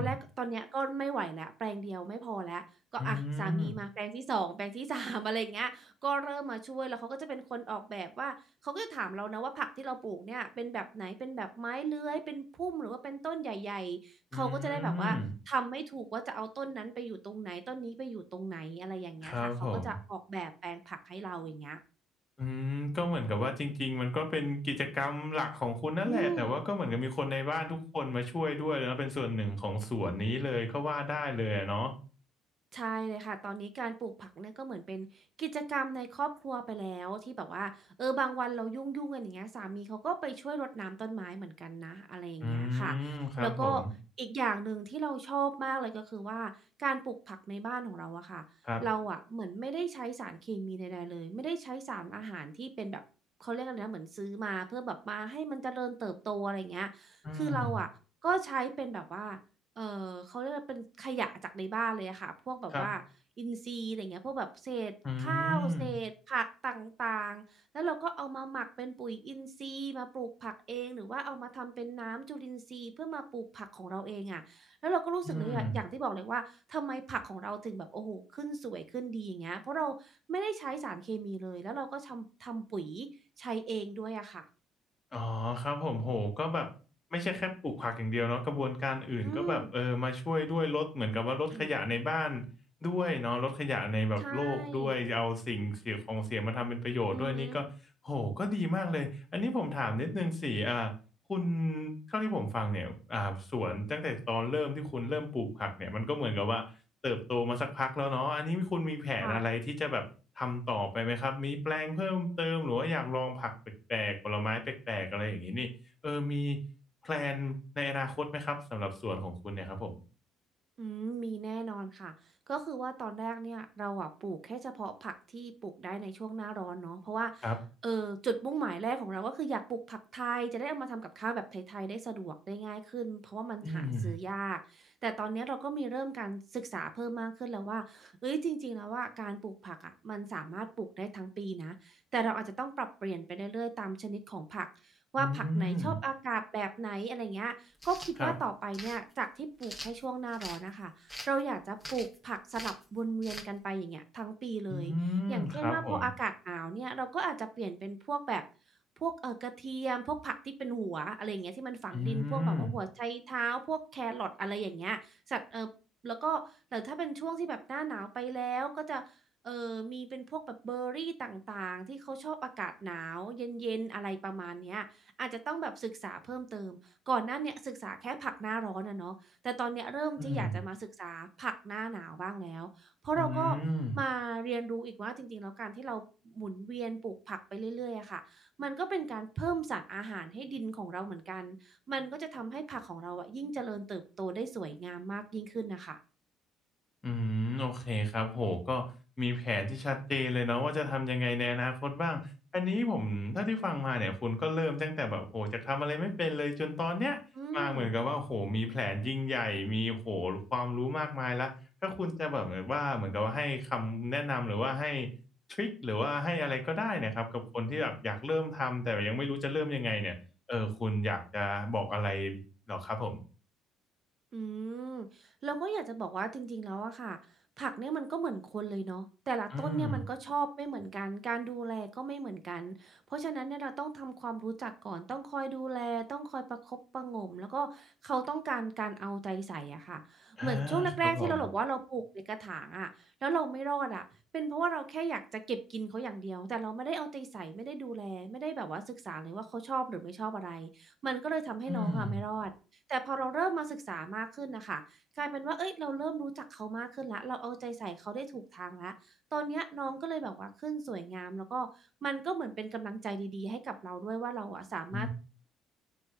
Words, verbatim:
แรก ตอนเนี้ยก็ไม่ไหวแล้ว แปรงเดียวไม่พอแล้ว ก็ อือะ สามีม มาแปรงที่ สอง แปรงที่ สาม อะไรอย่างเงี้ย ก็เริ่มมาช่วย แล้วเขาก็จะเป็นคนออกแบบว่า เขาก็จะถามเรานะว่า ผักที่เราปลูกเนี่ยเป็นแบบไหน เป็นแบบไม้เลื้อย เป็นพุ่ม หรือว่าเป็นต้นใหญ่ ๆ อืเขาก็จะได้แบบว่าม ทำให้ถูกว่า จะเอาต้นนั้นไปอยู่ตรงไหน ต้นนี้ไปอยู่ตรงไหน อะไรอย่างเงี้ครยคั่บะ เขผาก็จะม ออกแบบแปลงผักให้เรา อย่างเงี้ย อืม ก็เหมือนกับว่าจริง ๆ มันก็เป็นกิจกรรมหลักของคุณนั่นอืแหละ แต่ว่าม ก็เหมือนกับมีคนในบ้านทุกคนมาช่วยด้วย แล้วเป็นส่วนหนึ่งของสวนนี้เลยก็ว่าได้เลยอะเนาะ ใช่เลยค่ะ ตอนนี้การปลูกผักเนี่ยก็เหมือนเป็นกิจกรรมในครอบครัวไปแล้ว ที่แบบว่า เออ บางวันเรายุ่ง ๆ กัน อย่างเงี้ย สามีเขาก็ไปช่วยรดน้ำต้นไม้เหมือนกันนะ อะไรอย่าอืงเงี้ยค่ะ ม ครแัล้วกบผ็ม อีกอย่างหนึ่งที่เราชอบมากเลย ก็คือว่าการปลูกผักในบ้านของเราอะค่ะ ครับ เราอะเหมือนไม่ได้ใช้สารเคมีใด ๆ เลย ไม่ได้ใช้สารอาหารที่เป็นแบบ เขาเรียกอะไรนะ เหมือนซื้อมาเพื่อแบบมาให้มันเจริญเติบโต อะไรอย่างเงี้ย อืคือเราอะม ก็ใช้เป็นแบบว่า เอ่อ เขาเรียกว่าเป็นขยะจากในบ้านเลยอะค่ะ พวกแบบว่าครับ อินทรีย์ อะไรอย่างเงี้ย พวกแบบเศษอืข้าว เศม ษผักต่าง ๆ แล้วเราก็เอามาหมักเป็นปุ๋ยอินทรีย์ มาปลูกผักเอง หรือว่าเอามาทำเป็นน้ำจุลินทรีย์ เพื่อมาปลูกผักของเราเองอะ แล้วเราก็รู้อสึืกเลยอะ อย่างม ที่บอกเลยว่า ทำไมผักของเราถึงแบบ โอ้โฮ ขึ้นสวยขึ้นดี อย่างเงี้ย เพราะเราไม่ได้ใช้สารเคมีเลย แล้วเราก็ชำ ทำปุ๋ยใช้เองด้วยอะค่ะ อ๋อ ครับผม โอ้โฮ ก็แบบไม่ใช่แค่ปลูกผักอย่างเดียวเนาะ กระบวนการอื่นอืก็แบบ ม เออ มาช่วยด้วย ลด เหมือนกับว่าลดขยะในบ้านด้วยเนาะ ลดขยะในแบใชบโลกด้วย ่ เอาสิ่งเสีย ของเสียมาทำเป็นประโยชน์ด้วย อือฮนี่ึ ก็ โอ้โฮ ก็ดีมากเลย อันนี้ผมถามนิดหนึ่งสิ อ่า คุณ เท่าที่ผมฟังเนี่ย อ่า สวนตั้งแต่ตอนเริ่มที่คุณเริ่มปลูกผักเนี่ย มันก็เหมือนกับว่าเติบโตมาสักพักแล้วเนาะ อันนี้คุณมีแผคนอะ่ะ ไรที่จะแบบทำต่อไปไหมครับ? มีแปลงเพิ่มเติม หรือว่าอยากลองผักแปลก ๆ ผลไม้แปลก ๆ อะไรอย่างงี้นี่ เออ มี แพลน ในอนาคตไหมครับ? สำหรับสวนของคุณเนี่ยครับผม อืม มีแน่นอนค่ะ ก็คือว่าตอนแรกเนี่ยเราอะปลูกแค่เฉพาะผักที่ปลูกได้ในช่วงหน้าร้อนเนาะ เพราะว่า ครับ เอ่อ จุดมุ่งหมายแรกของเรา ก็คืออยากปลูกผักไทย จะได้เอามาทำกับข้าวแบบไทย ๆ ได้สะดวก ได้ง่ายขึ้น เพราะว่ามันอืหาซื้อม ยาก แต่ตอนเนี้ยเราก็มีเริ่มการศึกษาเพิ่มมากขึ้นแล้วว่า เฮ้ย จริง ๆ แล้วอะการปลูกผักอะมันสามารถปลูกได้ทั้งปีนะ แต่เราอาจจะต้องปรับเปลี่ยนไปเรื่อย ๆ ตามชนิดของผักวอ่า ผักไหนชอบืม อากาศแบบไหน อะไรเงี้ย ก็คิดวคร่าับ ต่อไปเนี่ย จากที่ปลูกแค่ช่วงหน้าร้อนน่ะค่ะ เราอยากจะปลูกผักสลับวนเวียนกันไป อย่างเงี้ย ทั้งปีเลอืย อม ย่างเชค่นว่า พอรับผม อากาศหนาวเนี่ย เราก็อาจจะเปลี่ยนเป็นพวกแบบ พวก เอ่อ กระเทียม พวกผักที่เป็นหัว อะไรอย่างเงี้ย ที่มันฝัอืงดิน พวกแบบว่าหัม วไชเท้า พวกแครอท อะไรอย่างเงี้ย สัตว์ เอ่อ แล้วก็ แต่ถ้าเป็นช่วงที่แบบหน้าหนาวไปแล้ว ก็จะ เอ่อ มีเป็นพวกแบบเบอร์รีต่าง ๆ ที่เขาชอบอากาศหนาว เย็น ๆ อะไรประมาณเนี้ย อาจจะต้องแบบศึกษาเพิ่มเติม ก่อนหน้าเนี้ยศึกษาแค่ผักหน้าร้อนอะเนาะ แต่ตอนเนี้ยเริ่มอืที่อยากจะม มาศึกษาผักหน้าหนาวบ้างแล้ว เพราะอืเราก็ม มาเรียนรู้อีกว่า จริง ๆ แล้วการที่เราหมุนเวียนปลูกผักไปเรื่อย ๆ อะค่ะ มันก็เป็นการเพิ่มสารอาหารให้ดินของเราเหมือนกัน มันก็จะทำให้ผักของเราอะยิ่งเจริญเติบโตได้สวยงามมากยิ่งขึ้นน่ะค่ะ อืม โอเคครับ โอ้โฮ ก็มีแผนที่ชัดเจนเลยเนาะว่า จะทำยังไงในอนาคตบ้าง อันนี้ผม เท่าที่ฟังมาเนี่ย คุณก็เริ่มตั้งแต่แบบ โอ้โฮ จากทำอะไรไม่เป็นเลย จนตอนเนี้ยอืมาเหมือนม กับว่า โอ้โฮ มีแผนยิ่งใหญ่ มี โอ้โฮ ความรู้มากมายแล้ว ถ้าคุณจะแบบ แบบว่า เหมือนกับว่าให้คำแนะนำ หรือว่าให้ทริก หรือว่าให้อะไรก็ได้เนี่ยครับ กับคนที่แบบอยากเริ่มทำ แต่ยังไม่รู้จะเริ่มยังไงเนี่ย เออ คุณอยากจะบอกอะไรเหรอครับผม? อืม เราก็อยากจะบอกว่า จริง ๆ แล้วอะค่ะ ผักเนี่ยมันก็เหมือนคนเลยเนาะ แต่ละอืต้นเนี่ยมันก็ม ชอบไม่เหมือนกัน การดูแลก็ไม่เหมือนกัน เพราะฉะนั้นเนี่ยเราต้องทำความรู้จักก่อน ต้องคอยดูแล ต้องคอยประคบประหงม แล้วก็เขาต้องการการเอาใจใส่อะค่ะ อเหา มือนช่วงคแรก ๆ ที่เราแบบรับผม ว่าเราปลูกในกระถางอะ แล้วเราไม่รอดอะ เป็นเพราะว่าเราแค่อยากจะเก็บกินเขาอย่างเดียว แต่เราไม่ได้เอาใจใส่ ไม่ได้ดูแล ไม่ได้แบบว่าศึกษาเลยว่าเขาชอบหรือไม่ชอบอะไร มันก็เลยทำให้อืน้องอะไม่รม อด แต่พอเราเริ่มมาศึกษามากขึ้นน่ะค่ะ กลายเป็นว่า เฮ้ย เราเริ่มรู้จักเขามากขึ้นแล้ว เราเอาใจใส่เขาได้ถูกทางแล้ว ตอนเนี้ยน้องก็เลยแบบว่าขึ้นสวยงาม แล้วก็มันก็เหมือนเป็นกำลังใจดี ๆ ให้กับเราด้วยว่า เราอะสาอมืารถ ม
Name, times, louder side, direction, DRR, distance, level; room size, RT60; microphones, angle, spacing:
voice 1, 0.0-2.6 2.9-8.3 8.6-15.2 15.5-19.5 19.8-21.8 26.0-26.6 32.7-43.0 43.4-43.8 44.2-46.5 46.8-48.4 48.8-53.0 53.4-57.9 58.2-59.4 59.8-63.0 63.4-64.9 65.2-67.4 67.7-83.1 83.4-84.4 89.2-89.7 91.5-91.7 94.2-95.0 97.1-97.7 109.2-109.4 120.8-122.1 122.5-127.5 127.8-144.7 145.1-154.9 155.3-158.4 159.0-165.7 166.0-169.0 169.4-174.9 175.2-176.8 177.1-179.2 179.4-183.6 184.0-196.0 207.4-207.9 224.3-227.2 227.6-244.0 244.3-252.5 252.9-254.8 255.2-258.9 259.3-261.7 262.0-265.1, right 5 dB, 45° right, 9 dB, 0.4 m, -36 dB
voice 2, 3.0-3.7 14.3-15.3 19.2-20.0 22.4-31.9 42.4-43.9 48.6-48.8 57.2-57.8 62.7-62.9 65.0-65.9 75.3-75.8 85.1-86.7 87.1-92.4 92.8-97.7 98.0-100.9 101.3-106.7 107.0-110.0 110.4-113.5 113.9-115.7 116.0-116.6 117.0-120.0 127.4-127.6 133.6-134.1 145.2-146.0 148.2-148.3 154.7-156.1 161.9-162.7 180.2-180.6 183.2-184.0 197.0-198.9 199.2-207.2 207.5-211.5 211.8-215.1 215.6-220.2 220.5-222.4 222.7-223.2 229.5-230.0 240.4-241.4 251.7-252.2 264.9-265.1, left 2 dB, 30° left, 6 dB, 0.8 m, -33 dB
sound 1, 147.7-148.1 148.7-149.0 149.6-150.6 151.1-151.4 151.8-152.2 152.5-152.8 153.2-153.5, equal, ahead, 0.5 m, -43 dB
3.0 x 2.3 x 3.2 m, 0.35 s
hypercardioid pair, 55°, 0 cm